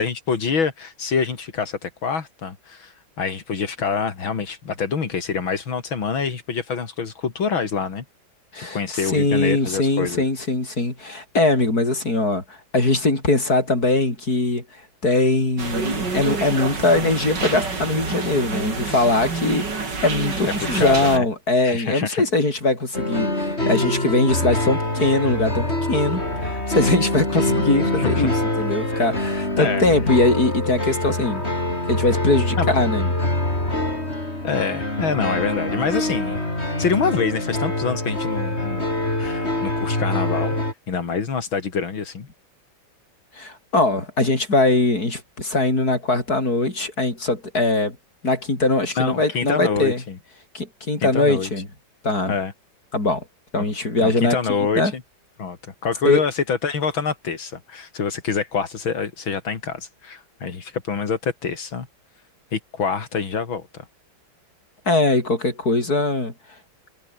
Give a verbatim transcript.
A gente podia, se a gente ficasse até quarta, aí a gente podia ficar realmente até domingo, aí seria mais final de semana e a gente podia fazer umas coisas culturais lá, né? Tipo, conhecer o Rio de Janeiro, Sim, fazer as sim, coisas. sim, sim, sim. É, amigo, mas assim, ó, a gente tem que pensar também que tem é, mu- é muita energia para gastar no Rio de Janeiro, né? E falar que é muita É puxado, né? confusão. É, eu não sei se a gente vai conseguir, a gente que vem de cidade tão pequena, um lugar tão pequeno, se a gente vai conseguir fazer isso, entendeu? Ficar tanto É. tempo e, e, e tem a questão assim, que a gente vai se prejudicar, né? É, é, não, é verdade. Mas assim, seria uma vez, né? Faz tantos anos que a gente não, não, não curte carnaval. Ainda mais numa cidade grande assim. Ó, a gente vai, a gente saindo na quarta à noite, a gente só, é, na quinta não, acho que não Não, vai, não vai ter. quinta-noite. Qui- Quinta à noite? Quinta-noite. Tá, É. tá bom. Então a gente Então, viaja na quinta. quinta-noite. Pronto. Qualquer coisa eu Se- aceito até a gente voltar na terça. Se você quiser quarta, você, você já tá em casa. Aí a gente fica pelo menos até terça. E quarta a gente já volta. É, e qualquer coisa.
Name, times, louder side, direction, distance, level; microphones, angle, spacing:
voice 1, 0.0-8.0 8.6-10.2 20.7-21.2 21.6-22.2 27.5-27.6 28.0-28.3 29.6-29.8 32.6-32.8 34.4-38.8 39.2-40.6 40.9-42.3 49.0-50.2 51.0-51.5 52.3-52.5 54.0-55.0 55.4-61.9 62.5-63.9, left 5 dB, 85° left, 3.4 m, -26 dB
voice 2, 8.5-31.4 31.9-33.1 43.3-48.0 48.2-50.0 50.5-51.7 52.0-52.4 52.9-53.2 53.5-54.9 56.0-56.2 64.9-66.3, left 2 dB, 50° left, 6.9 m, -21 dB
sound 1, 15.6-21.2, right 4 dB, 60° right, 4.5 m, -27 dB
sound 2, 22.9-40.7, left 1 dB, 30° left, 7.8 m, -24 dB
omnidirectional pair, 2.1 m